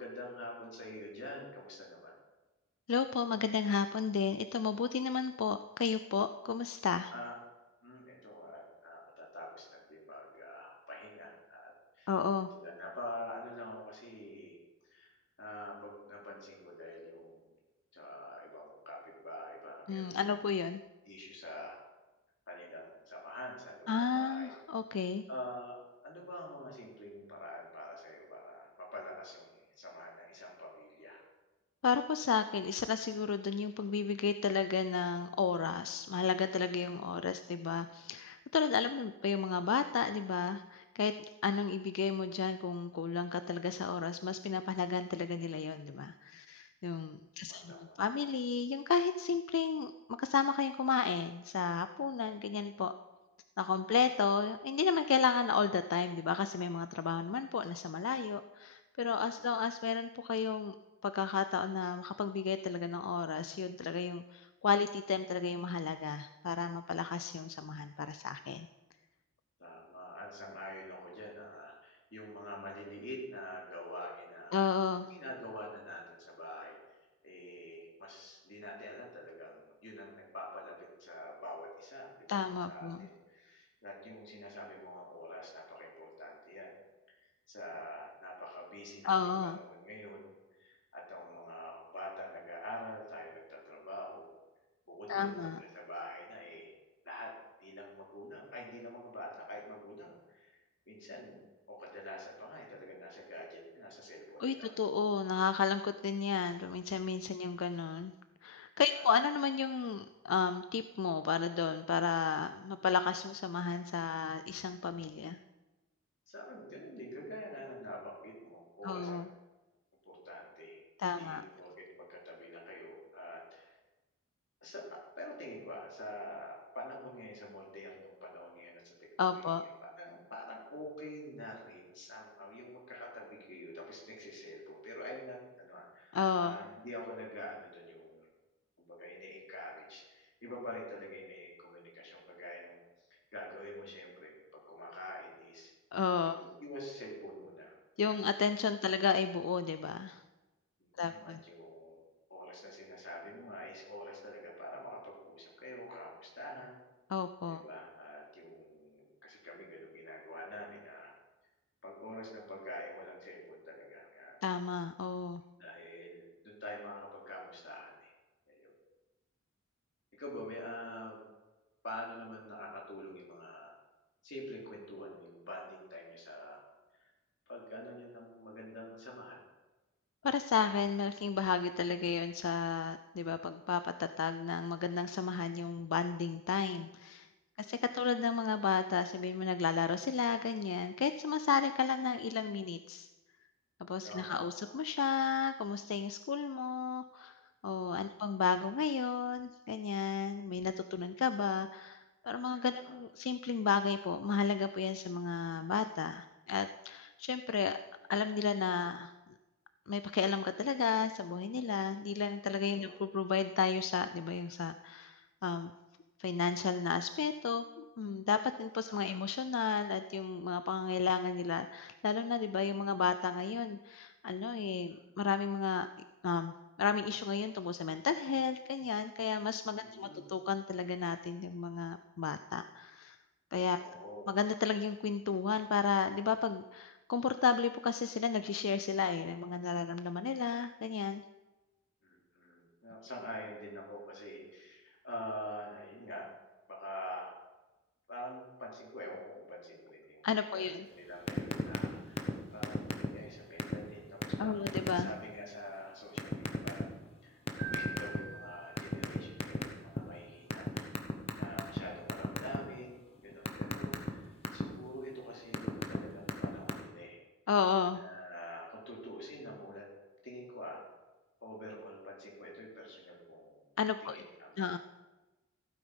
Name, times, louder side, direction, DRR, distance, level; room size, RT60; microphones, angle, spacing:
voice 1, 0.0-2.1 7.1-7.3 7.8-12.1 12.5-14.6 14.9-17.5 17.9-20.4 21.1-21.8 22.5-24.6 25.3-31.3 47.5-48.0 53.8-53.9 59.4-59.5 69.6-74.7 75.1-76.8 77.2-86.7 87.5-90.3 90.6-94.3 94.9-96.8 97.0-97.3 97.6-100.6 100.9-101.4 101.7-104.7 108.9-109.0 116.3-119.3 120.0-123.7 124.6-138.3 138.8-142.8 143.3-145.7 146.2-148.2 148.8-148.9 150.8-152.0 152.3-156.8 157.5-161.1 161.8-164.4 165.6-168.1 168.5-168.7 170.1-171.2 171.8-173.7 174.2-176.7 177.5-179.4 187.6-187.7 194.0-194.8 202.5-202.9 212.6-213.0 218.9-219.1 224.9-225.0 229.8-230.3 233.7-234.3 242.0-246.3 246.7-247.3 248.1-254.7 255.0-256.9 257.2-257.4 257.7-260.7 261.4-267.2 267.9-269.9 270.2-270.8 271.4-273.6 274.0-274.8, left 1 dB, 60° left, -2 dB, 3.6 m, -46 dB
voice 2, 2.9-7.1 12.1-12.5 19.9-20.8 23.9-25.2 31.8-49.9 50.2-52.9 53.6-60.8 61.0-68.7 74.5-75.1 82.3-83.1 89.0-89.6 95.1-95.6 104.4-108.1 108.4-115.4 118.8-119.3 121.0-121.4 129.2-129.6 136.1-136.6 145.9-146.4 148.0-150.2 151.0-151.4 157.1-157.6 164.4-165.4 180.2-187.3 187.6-193.1 193.8-197.4 197.6-207.8 208.1-209.1 209.9-215.7 216.2-225.9 226.2-233.2 233.5-233.8 234.3-241.2 250.2-250.8 254.4-255.1 267.5-268.0 273.8-274.2 274.6-274.8, left 6 dB, 90° left, 12 dB, 0.4 m, -33 dB
sound 1, 251.3-251.9 252.2-252.4 252.6-253.3 253.6-253.8 254.2-254.4 254.7-255.0 256.2-256.8 257.5-258.4 258.8-260.0 260.5-261.8 262.1-262.6 263.0-264.6 265.2-266.0 266.2-266.7, left 2 dB, 30° left, 1.0 m, -33 dB
Keyboard (musical), 257.6-259.4, right 3 dB, 65° right, 3.6 m, -43 dB
15.0 x 8.9 x 5.2 m, 1.1 s
head